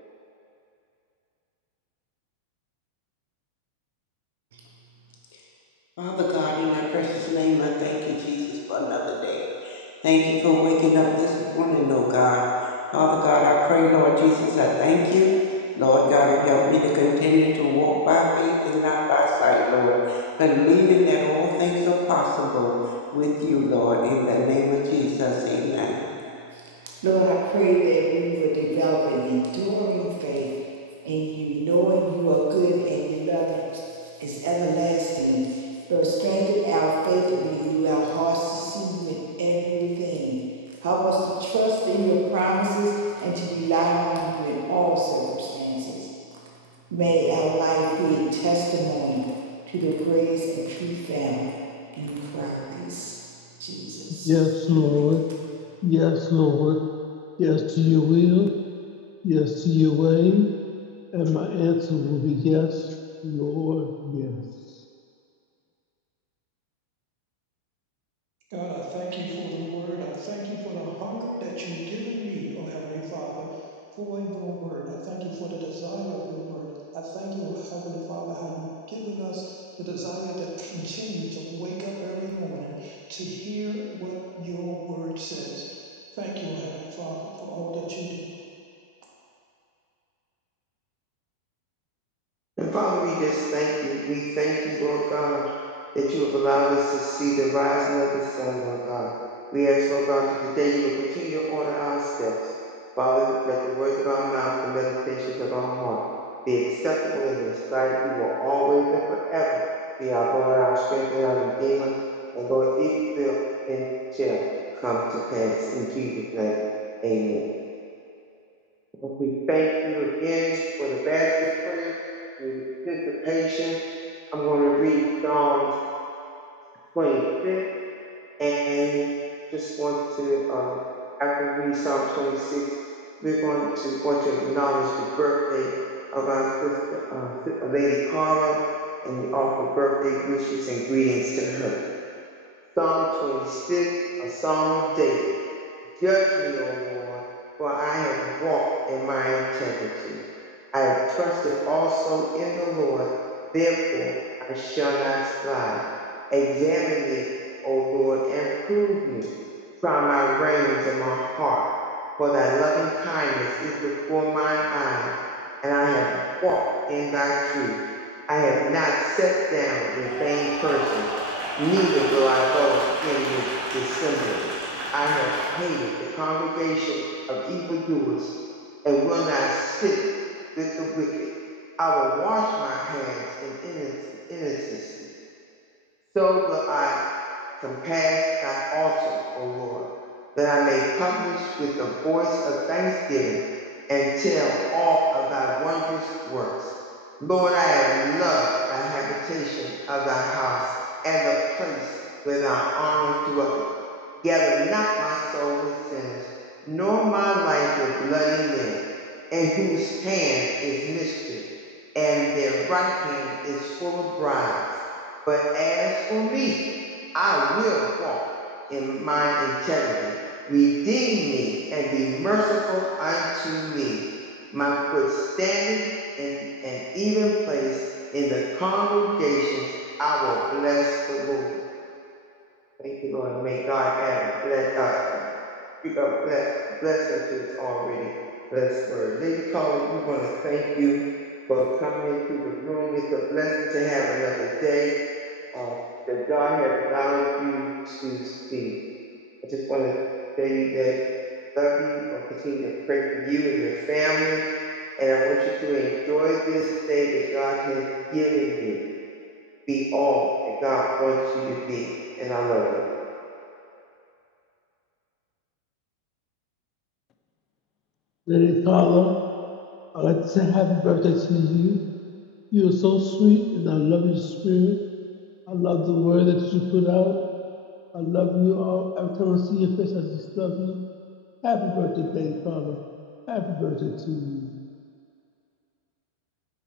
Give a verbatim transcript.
Father God, in thy precious name, I thank you, Jesus, for another day. Thank you for waking up this morning, oh God. Father God, I pray, Lord Jesus, I thank you. Lord God, and help me to continue to walk by faith and not by sight, Lord, believing that all things are possible with you, Lord, in the name of Jesus, amen. Lord, I pray that we will develop an enduring faith in you, knowing you are good and your love is everlasting. Lord, strengthen our faith, renew our hearts to see you in everything. Help us to trust in your promises and to rely on you in all circumstances. May our life be a testimony to the grace and true family in Christ Jesus. Yes, Lord. Yes, Lord. Yes to your will. Yes to your way. And my answer will be yes, Lord, yes. God, I thank you for the word. I thank you for the hunger that you've given me, oh Heavenly Father, for your word. I thank you for the desire of your word. I thank you, oh Heavenly Father, how you've given us the desire to continue to wake up every morning to hear what your word says. Thank you, oh Heavenly Father, for all that you do. And Father, we just thank you. We thank you, Lord God, that you have allowed us to see the rising of the sun, Lord God. We ask, Lord God, that today you will continue to order our steps. Father, let the words of our mouth, the meditations of our heart be acceptable in your sight. You will always and forever be our Lord, our strength, and our Redeemer. And Lord, it will and shall come to pass. In Jesus' name, amen. We thank you again for the basket prayer and your participation. I'm going to read Psalms twenty-six, and just want to, um, after we read Psalm twenty-six, we're going to want to acknowledge the birthday of our sister, uh, Lady Carla, and we offer birthday wishes and greetings to her. Psalm twenty-six, a Psalm of David. Judge me, O Lord, for I have walked in my integrity. I have trusted also in the Lord, therefore I shall not slide. Examine me, O Lord, and prove me. Try my reins and my heart, for thy loving kindness is before mine eyes, and I have walked in thy truth. I have not sat down with vain persons, neither will I go in with dissemblers. I have hated the congregation of evildoers, and will not sit with the wicked. I will wash my hands in innocency. So will I compass thy altar, O Lord, that I may publish with the voice of thanksgiving and tell all of thy wondrous works. Lord, I have loved the habitation of thy house and the place where thy honor dwelleth. Gather not my soul with sinners, nor my life with bloody men, in whose hands is mischief, and their right hand is full of bribes. But as for me, I will walk in my integrity. Redeem me and be merciful unto me. My foot standeth in an even place in the congregations. I will bless the Lord. Thank you, Lord. May God add a, ble- uh, uh, a bless, blessing to his already blessed word. Lady Caller, we want to thank you for coming into the room. It's a blessing to have another day uh, that God has allowed you to see. I just want to tell you that I love you. I'll continue to pray for you and your family. And I want you to enjoy this day that God has given you. Be all that God wants you to be. And I love you. Lady Carla, I'd like to say happy birthday to you. You are so sweet, and I love your spirit. I love the word that you put out. I love you all. Every time I see your face, I just love you. Happy birthday, Lady Carla. Happy birthday to you.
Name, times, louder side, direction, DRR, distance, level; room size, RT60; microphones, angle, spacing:
voice 1, 6.0-12.4 12.9-15.3 15.8-22.7 23.1-26.0, left 3 dB, 70° left, -1 dB, 0.9 m, -21 dB
voice 2, 27.0-30.5 31.0-33.6 34.2-40.4 40.8-42.9 43.2-46.1 46.9-49.2 49.7-51.5 51.9-53.1 53.6-54.3 54.7-54.9, right 2 dB, 85° right, -2 dB, 1.0 m, -24 dB
voice 3, 54.2-55.2 55.8-56.8 57.4-58.5 59.2-60.5 61.1-62.9 63.2-64.4 268.3-269.1 269.9-271.8 272.5-274.8 275.5-277.2 277.9-280.8 281.4-282.8 283.3-284.6, left 7 dB, 30° left, 4 dB, 0.4 m, -21 dB
voice 4, 68.5-73.7 74.0-76.7 76.9-85.8 86.1-88.2, right 2 dB, 55° right, -3 dB, 1.2 m, -33 dB
voice 5, 92.6-95.5 95.9-99.1 99.5-102.5 103.0-106.0 106.5-109.6 110.0-111.9 112.3-113.4 113.7-114.4 114.7-116.6 117.0-117.5 119.0-121.9 122.4-123.8 124.3-125.7 126.9-127.6 128.4-129.1 129.5-130.8 131.2-132.7 133.2-135.7 136.1-138.6 139.0-141.8 142.8-143.9 144.2-145.4 146.0-147.2 147.6-150.2 150.7-153.1 153.5-154.1 154.4-155.8 156.3-157.3 157.6-159.3 159.8-161.7 162.2-165.1 165.6-167.8 168.3-171.1 171.6-173.5 173.7-174.6 174.9-178.3 178.8-180.0 180.6-181.3 181.8-183.9 184.3-185.1 186.1-187.0 187.6-189.9 190.4-193.4 193.9-196.7 197.2-200.7 201.0-201.9 202.2-203.6 204.2-206.2 206.7-208.8 209.3-211.4 211.9-214.6 215.3-216.6 217.1-218.2 218.7-220.1 220.5-224.0 224.5-225.8 226.2-227.8 228.1-229.6 230.0-231.5 232.8-235.3 235.8-236.5 236.8-238.1 238.5-241.0 241.5-244.9 245.5-245.8 246.1-248.7 249.5-249.9 250.4-251.0 251.5-254.4 255.0-257.8 258.1-258.8 259.7-261.9 262.2-262.8, right 1 dB, 10° right, -5 dB, 0.6 m, -24 dB
sound 1, 169.9-175.9, right 1 dB, 40° right, 1.4 m, -31 dB
5.6 x 5.0 x 3.3 m, 2.6 s
supercardioid pair, 145°, 0 cm